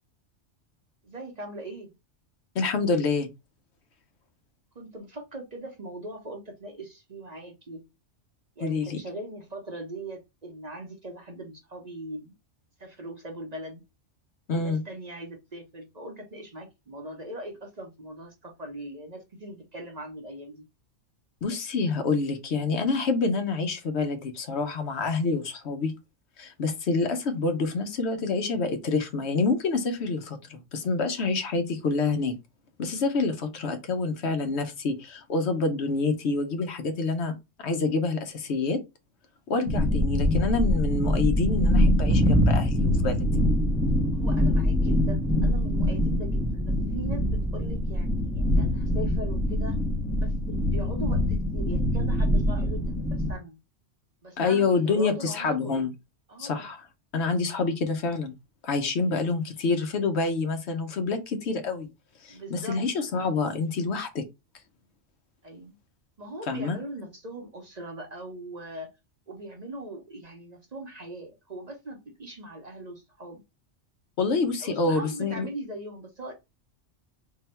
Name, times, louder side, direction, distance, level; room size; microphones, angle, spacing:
voice 1, 1.0-1.9 4.7-7.8 8.6-12.3 12.8-13.8 14.5-20.6 27.1-27.2 44.1-49.8 50.2-53.6 54.2-55.9 56.3-56.7 59.0-59.4 62.3-62.9 65.4-65.8 66.2-68.9 69.3-73.4 74.6-76.3, right 1 dB, 40° right, 0.8 m, -40 dB
voice 2, 2.5-3.3 8.6-9.0 14.5-14.8 21.4-25.9 26.4-32.3 32.8-38.8 39.5-43.3 54.4-55.9 56.4-56.9 57.1-58.3 58.6-61.9 62.2-64.2 66.5-66.8 74.2-75.5, left 4 dB, 65° left, 1.0 m, -27 dB
sound 1, 39.7-53.3, left 1 dB, 5° left, 0.6 m, -24 dB
3.7 x 2.2 x 4.2 m
omnidirectional pair, 1.2 m